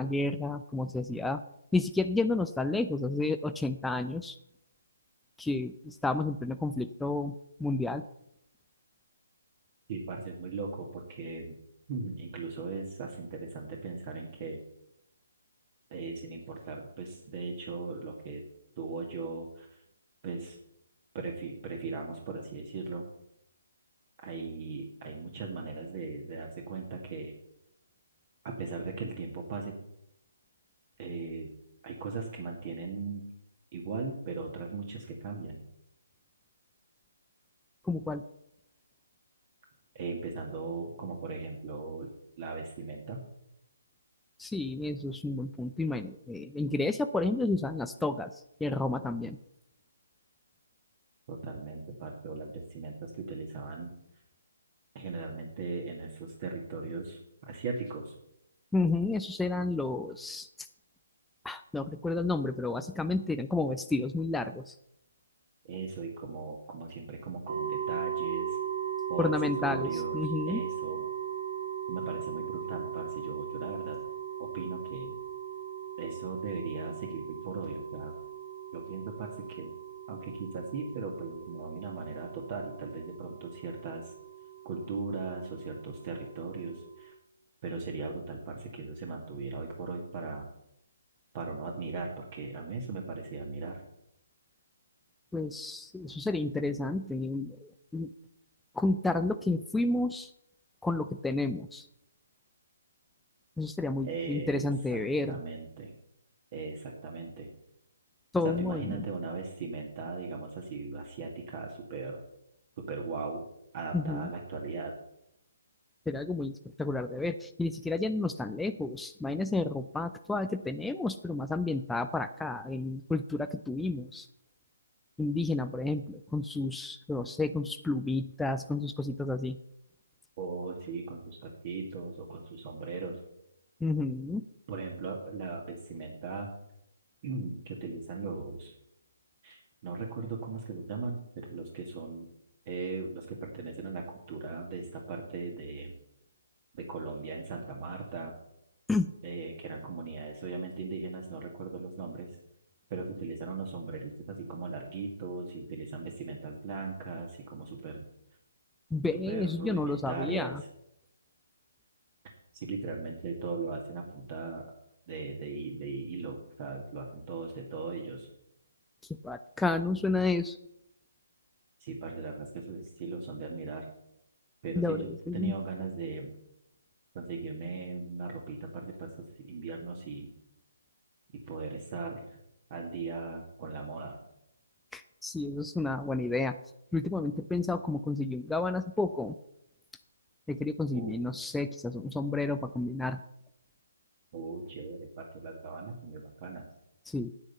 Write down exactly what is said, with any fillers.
guerra, como se decía, ni siquiera yéndonos tan lejos, hace ochenta años, que estábamos en pleno conflicto mundial. Sí, parce, es muy loco porque incluso es hasta interesante pensar en que, eh, sin importar, pues, de hecho, lo que tuvo yo, pues, prefi prefiramos, por así decirlo, hay, hay muchas maneras de, de darse cuenta que, a pesar de que el tiempo pase, eh, hay cosas que mantienen igual, pero otras muchas que cambian. ¿Cómo cuál? Eh, empezando como por ejemplo la vestimenta. Sí, eso es un buen punto. Imagínate, en Grecia, por ejemplo, se usaban las togas, y en Roma también. Totalmente, parte o las vestimentas que utilizaban generalmente en esos territorios asiáticos. Ujú, esos eran los... ah, no recuerdo el nombre, pero básicamente eran como vestidos muy largos, Eso, y como, como siempre, como con detalles o ornamentales. accesorios, Ujú. eso me parece muy brutal, parce. Yo, yo la verdad opino que eso debería seguir hoy por hoy. O sea, yo pienso, parce, que aunque quizás sí, pero pues no de una manera total, tal vez de pronto ciertas culturas o ciertos territorios, pero sería brutal, parce, que eso se mantuviera hoy por hoy para, para no admirar, porque a mí eso me parecía admirar. Pues eso sería interesante, mm, contar lo que fuimos con lo que tenemos. Eso sería muy interesante de ver. Exactamente, exactamente. O Todo sea, tú un imagínate movimiento. una vestimenta, digamos así, asiática, súper, súper wow, adaptada Ujú. a la actualidad. Sería algo muy espectacular de ver. Y ni siquiera yéndonos tan lejos. Imagínense ropa actual que tenemos, pero más ambientada para acá, en cultura que tuvimos. Indígena, por ejemplo, con sus, no sé, con sus plumitas, con sus cositas así. O sí, con sus taquitos o con sus sombreros. Ujú. Por ejemplo, la vestimenta mm, que utilizan los, no recuerdo cómo es que los llaman, pero los que son, eh, los que pertenecen a la cultura de esta parte de, de Colombia, en Santa Marta, eh, que eran comunidades obviamente indígenas, no recuerdo los nombres, pero que utilizan unos sombreros así como larguitos y utilizan vestimentas blancas y como súper, Ve, súper eso yo no lo sabía. rudimentarias. Sí, literalmente todo lo hacen a punta de, de, hi- de hilo, o sea, lo hacen todos de todo ellos. Qué bacano suena eso. Sí, parce, la verdad es que sus estilos son de admirar. Pero La sí, yo verdad es he que sí. tenido ganas de conseguirme una ropita parte para estos inviernos y, y poder estar al día con la moda. Sí, eso es una buena idea. Yo últimamente he pensado cómo conseguir un gabán hace poco. He querido conseguir, Uh, no sé, quizás un sombrero para combinar. uh, chévere, parce, las gabanas son muy bacanas. Sí.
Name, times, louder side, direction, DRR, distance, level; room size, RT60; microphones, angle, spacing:
voice 1, 0.0-1.4 1.7-4.4 5.4-7.3 7.6-8.1 37.8-38.2 44.4-49.4 58.7-60.7 61.4-64.8 69.2-70.6 95.3-98.1 98.8-100.3 100.8-101.9 103.6-105.4 108.3-109.0 113.9-114.3 116.1-116.5 116.8-124.3 125.2-129.6 133.8-134.4 148.9-149.1 158.9-160.6 169.1-170.6 174.8-175.5 184.9-186.6 186.9-189.4 190.5-193.2 197.1-197.3, left 2 dB, 5° left, 8 dB, 0.4 m, -31 dB
voice 2, 9.9-11.6 11.9-14.6 15.9-18.5 18.8-19.8 20.2-20.6 21.1-23.0 24.2-27.4 28.4-29.7 31.0-31.5 31.8-33.3 33.7-35.6 39.9-42.1 42.4-43.2 51.3-53.9 54.9-58.2 65.6-68.6 69.1-71.1 71.9-74.0 74.4-75.1 76.0-78.2 78.7-79.7 80.1-84.1 84.6-87.1 87.6-90.5 91.3-93.8 104.0-105.0 105.3-105.9 106.5-107.5 108.4-112.2 112.8-113.5 113.7-115.0 130.4-133.2 134.7-136.5 137.2-138.7 139.4-142.3 142.7-145.9 146.7-148.4 149.2-152.3 152.9-158.1 159.3-160.6 162.5-164.7 165.1-168.3 171.8-173.9 174.6-176.3 177.1-180.3 181.3-182.3 182.7-184.2 190.9-191.2 194.3-196.7, right 4 dB, 40° right, 0 dB, 2.0 m, -38 dB
sound 1, 67.5-87.1, right 9 dB, 55° right, 3.1 m, -38 dB
9.8 x 8.3 x 7.0 m, 0.79 s
figure-of-eight pair, 145°, 0 cm